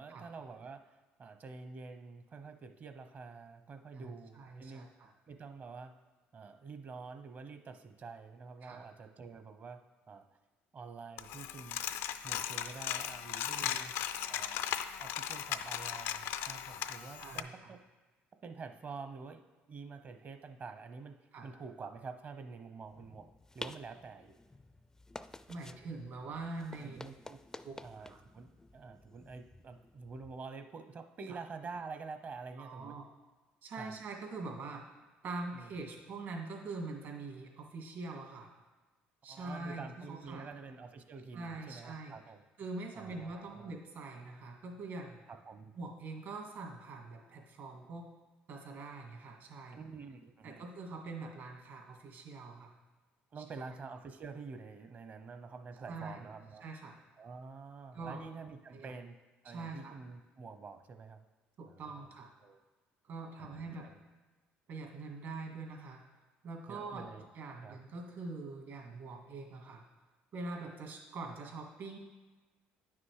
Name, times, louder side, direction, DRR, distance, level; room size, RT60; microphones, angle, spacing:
voice 1, 0.0-4.9 5.3-5.9 6.3-9.8 10.1-10.2 10.7-11.8 12.2-13.9 14.3-14.7 15.0-17.8 18.4-19.4 19.7-21.1 21.4-23.3 23.5-24.3 26.8-27.4 27.8-33.0 33.8-34.0 35.5-35.7 39.3-42.4 42.9-43.7 45.3-45.7 49.7-50.6 53.3-56.6 57.2-59.2 59.4-61.2 61.7-62.1 62.4-62.6 63.4-64.0 66.7-67.3 67.6-67.8, right 4 dB, 45° right, 8 dB, 0.9 m, -48 dB
voice 2, 4.0-5.1 8.6-8.8 13.6-13.7 17.0-17.7 21.3-21.5 25.5-27.0 27.6-27.8 28.1-28.2 31.3-31.4 32.6-33.1 33.6-34.8 35.2-38.5 39.2-40.5 41.3-42.2 42.6-45.2 45.8-48.1 48.5-49.8 50.4-52.7 53.4-53.7 55.9-56.3 56.6-56.9 57.9-58.2 58.7-58.9 59.5-60.0 61.6-62.3 63.0-63.9 64.7-66.0 66.4-67.1 67.3-69.8 70.3-72.0, right 3 dB, 65° right, 2 dB, 2.0 m, -44 dB
Coin (dropping), 11.2-17.4, left 10 dB, 75° left, 0.4 m, -37 dB
sound 1, 22.8-30.4, left 2 dB, 10° left, 0.4 m, -51 dB
9.4 x 6.0 x 4.9 m, 1.2 s
supercardioid pair, 80°, 4 cm